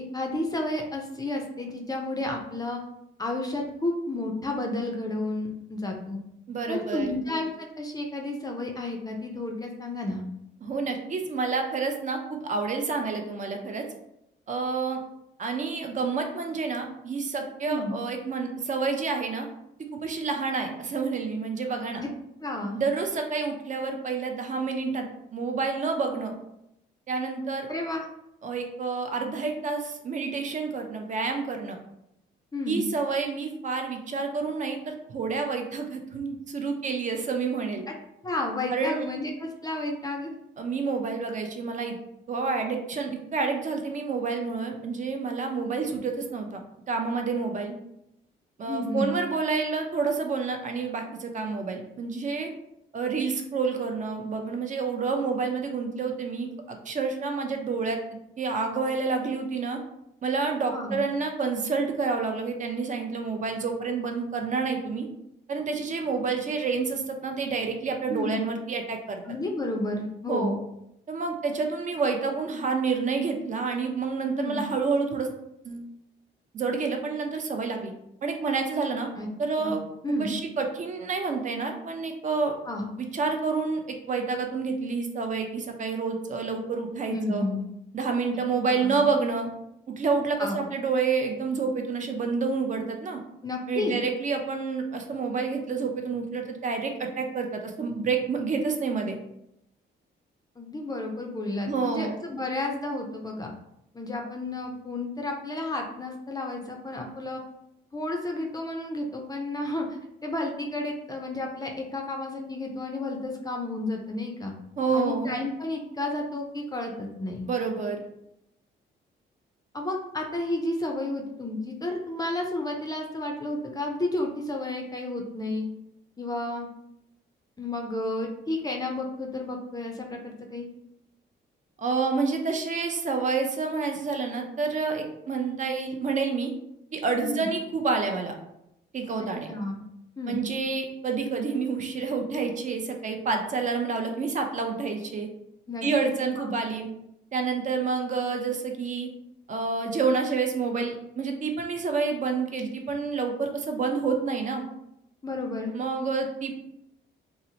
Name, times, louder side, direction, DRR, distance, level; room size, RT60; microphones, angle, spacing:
voice 1, 0.0-2.8 3.2-6.2 6.7-10.2 17.7-18.0 22.0-22.1 22.4-22.8 27.7-28.0 32.5-32.9 37.9-38.0 38.2-40.3 48.7-49.1 60.7-61.0 68.1-68.4 69.3-70.6 74.4-74.7 79.2-79.3 79.6-79.8 80.0-80.3 82.7-82.9 87.1-87.7 88.7-89.0 90.4-90.6 93.4-94.0 100.6-103.5 103.9-107.4 107.9-114.5 114.9-117.4 119.7-125.7 126.2-126.7 127.6-130.7 137.2-137.5 139.5-139.8 140.2-140.4 145.7-146.1 155.2-155.7, left 2 dB, 20° left, 1 dB, 0.4 m, -31 dB
voice 2, 6.5-7.2 10.6-13.8 14.5-15.0 15.4-19.5 19.9-22.0 22.7-26.3 27.1-27.7 28.4-31.8 32.6-37.9 38.7-39.1 40.6-42.0 42.3-47.7 48.6-52.5 52.9-58.0 58.4-59.8 60.2-65.1 65.5-69.2 70.3-70.6 71.1-75.3 75.6-75.9 76.5-77.9 78.2-79.1 79.4-79.8 80.2-82.6 83.0-87.5 87.9-89.5 89.9-93.2 93.7-99.2 101.7-102.1 114.8-115.4 117.5-118.0 131.8-136.5 136.9-138.3 138.9-139.5 140.3-145.3 145.8-146.9 147.3-149.1 149.5-154.6 155.7-156.5, right 4 dB, 40° right, 4 dB, 0.5 m, -29 dB
2.7 x 2.0 x 2.7 m, 0.82 s
cardioid pair, 90°, 20 cm